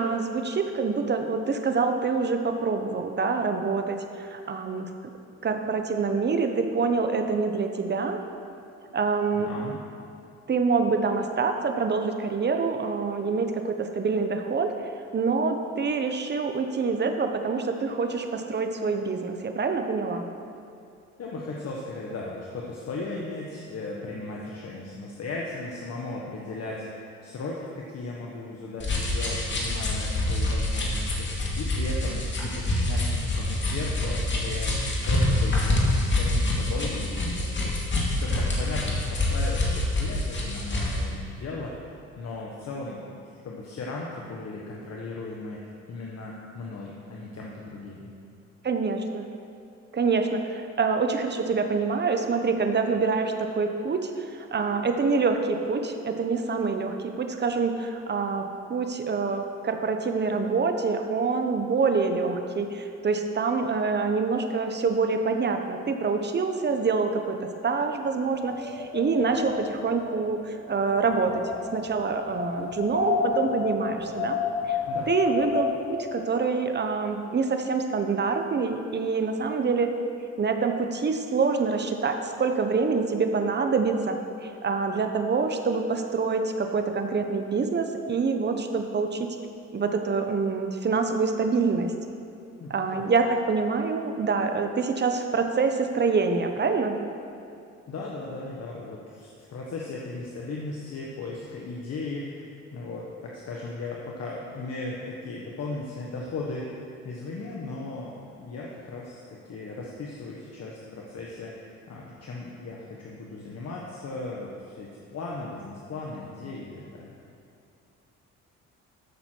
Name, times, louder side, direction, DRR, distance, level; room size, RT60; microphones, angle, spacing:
voice 1, 0.0-4.9 5.4-8.2 8.9-9.5 10.5-14.7 15.1-20.2 48.6-49.2 49.9-71.4 71.7-74.4 74.7-74.8 75.1-79.9 80.4-89.3 89.7-91.9 92.7-97.0, right 4 dB, 35° right, 5 dB, 1.0 m, -26 dB
voice 2, 9.3-9.8 21.2-37.7 38.0-41.8 42.2-43.1 43.4-45.6 45.9-48.1 74.8-75.1 92.6-93.1 97.9-102.5 102.7-106.8 107.0-117.2, left 3 dB, 55° left, -3 dB, 1.3 m, -37 dB
sound 1, 28.8-41.0, left 2 dB, 40° left, 2.4 m, -26 dB
Wind, 68.1-76.1, left 6 dB, 80° left, 1.2 m, -31 dB
13.5 x 6.4 x 4.6 m, 2.6 s
cardioid pair, 90°, 30 cm